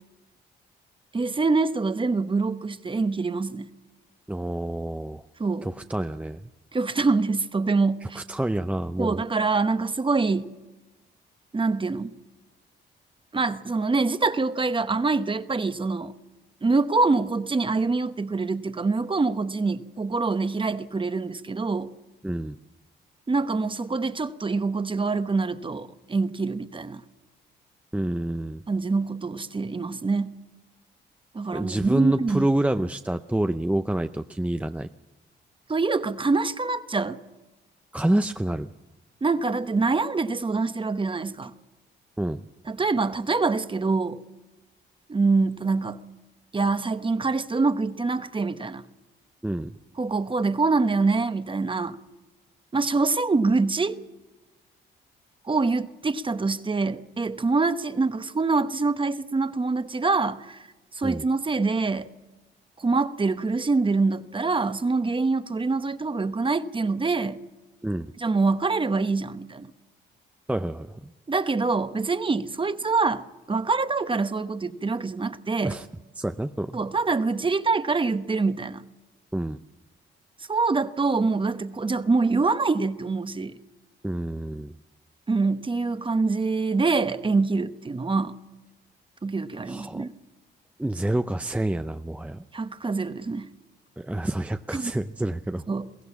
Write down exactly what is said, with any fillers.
エスエヌエス とか全部ブロックして縁切りますね。おー、そう。極端やね。極端です、とても。極端やな、そう、だもから、なんかすごい、なんていうの。まあ、そのね、自他境界が甘いと、やっぱり、その、向こうもこっちに歩み寄ってくれるっていうか、向こうもこっちに心をね、開いてくれるんですけど、う。うん。なんかもうそこでちょっと居心地が悪くなると縁切るみたいなうん。感じのことをしていますね。だからもう自分のプみんなに、ログラムした通りに動かないと気に入らない。というか悲しくなっちゃう。悲しくなる。なんかだって悩んでて相談してるわけじゃないですか。うん。例えば、例えばですけど、うーんとなんか、いやー最近彼氏とうまくいってなくてみたいな。うん。こうこうこうでこうなんだよねみたいな。まあ、所詮愚痴を言ってきたとして、え、友達、なんかそんな私の大切な友達が、そいつうん。のせいで困ってる、苦しんでるんだったら、その原因を取り除いた方が良くないっていうので、うん。じゃあもう別れればいいじゃん、みたいな。はいはいはいはい。だけど、別にそいつは別れたいからそういうこと言ってるわけじゃなくて、そうやな。うん。そう、ただ愚痴りたいから言ってるみたいな。うん。そうだと、もうだってこ、じゃあもう言わないでって思うし、うん。うん、っていう感じで縁切るっていうのは、時々ありますはね。ゼロかせんやな、もはや。ひゃくかゼロですね。あ、そう、ひゃくかゼロやけど。そう。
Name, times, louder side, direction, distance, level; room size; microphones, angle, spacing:
voice 1, 1.1-3.7 5.4-5.7 6.7-8.2 9.0-10.5 11.5-12.1 13.3-16.1 16.6-21.9 23.3-27.0 28.7-30.3 31.3-32.5 35.7-37.2 39.2-41.5 42.7-44.2 45.1-46.0 46.5-48.8 50.0-52.0 52.7-54.0 55.4-60.6 60.9-62.1 62.8-67.4 68.2-69.7 71.3-75.8 76.7-78.8 80.5-83.5 85.3-88.3 89.2-90.1 92.5-93.5 94.7-94.9 95.7-95.9, right 3 dB, 25° right, 1.1 m, -25 dB
voice 2, 4.3-5.2 5.6-6.4 8.0-9.2 22.2-22.6 27.9-28.6 31.5-34.9 37.9-38.7 42.2-42.4 49.4-49.7 61.0-61.2 67.8-68.1 70.5-71.1 75.6-75.9 76.2-76.8 79.3-79.6 84.0-84.7 89.7-90.1 90.8-92.4 94.0-95.6, right 1 dB, 5° right, 0.6 m, -28 dB
22.0 x 16.5 x 7.2 m
cardioid pair, 80°, 20 cm